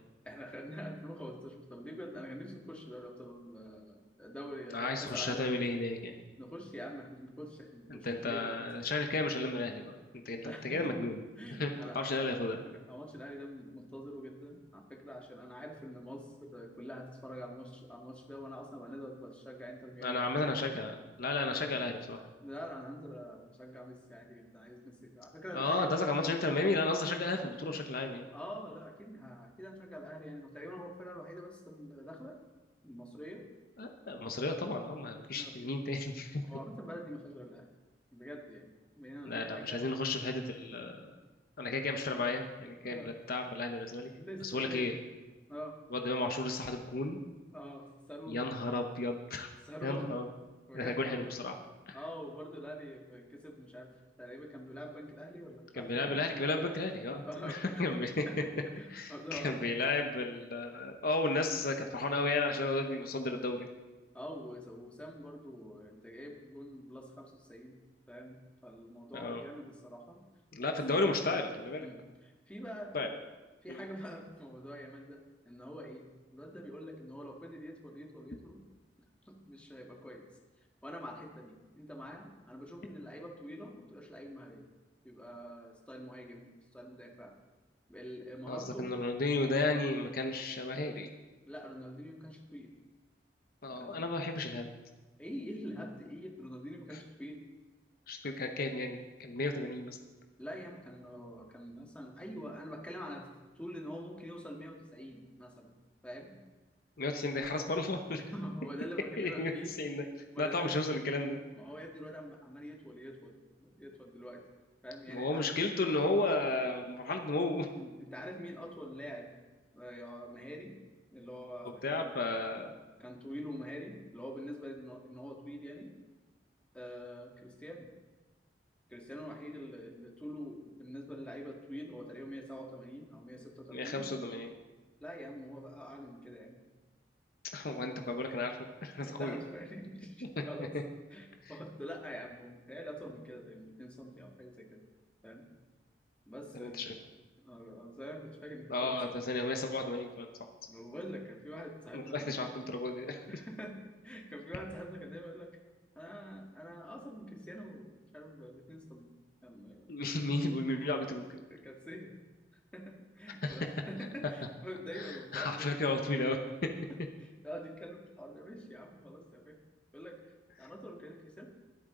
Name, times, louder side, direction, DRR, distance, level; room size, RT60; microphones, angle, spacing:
voice 1, 0.2-5.7 6.4-8.6 10.4-10.9 11.4-20.5 22.4-25.9 28.3-32.4 32.8-33.5 35.3-35.7 36.4-37.7 38.1-38.7 39.0-39.8 42.8-43.1 44.2-44.9 45.5-45.8 47.5-48.4 49.6-50.2 50.7-51.4 51.9-53.9 54.2-56.1 57.3-57.9 58.3-58.4 58.7-59.6 64.1-67.8 68.1-70.2 70.7-70.8 71.8-73.0 73.6-78.6 79.3-80.2 80.8-84.7 85.0-87.3 87.9-89.1 91.4-92.7 93.7-94.0 95.2-97.4 100.4-103.3 103.6-105.7 106.0-106.4 108.2-109.7 110.3-110.7 111.6-114.4 114.8-115.4 117.8-119.3 119.7-120.8 121.1-122.1 123.0-125.9 126.7-127.9 128.9-134.0 135.0-136.6 139.0-140.7 141.1-144.8 145.2-145.4 146.3-147.0 147.4-149.2 150.7-152.4 153.3-155.5 156.0-159.1 159.4-159.9 161.5-162.1 162.7-165.7 166.9-169.6 169.9-171.5, equal, 5° left, 0 dB, 1.8 m, -46 dB
voice 2, 4.7-6.1 7.9-11.2 11.6-12.6 20.0-22.3 25.5-28.3 33.8-36.4 39.3-41.2 41.6-44.1 44.4-44.9 45.9-47.2 48.3-49.5 49.8-50.3 50.7-51.5 51.9-52.0 55.8-58.2 58.9-63.7 69.1-69.4 70.5-71.9 72.9-73.1 73.7-73.8 88.5-91.1 93.6-94.7 98.1-100.0 107.0-108.2 109.2-109.5 109.8-110.0 110.4-111.4 115.1-117.7 121.8-122.7 133.7-134.5 137.5-139.4 140.4-140.5 146.5-146.9 148.7-150.3 151.9-153.2 159.9-161.3 163.4-163.6 165.3-166.4, left 2 dB, 55° left, 5 dB, 0.9 m, -33 dB
22.0 x 8.7 x 3.9 m, 1.2 s
head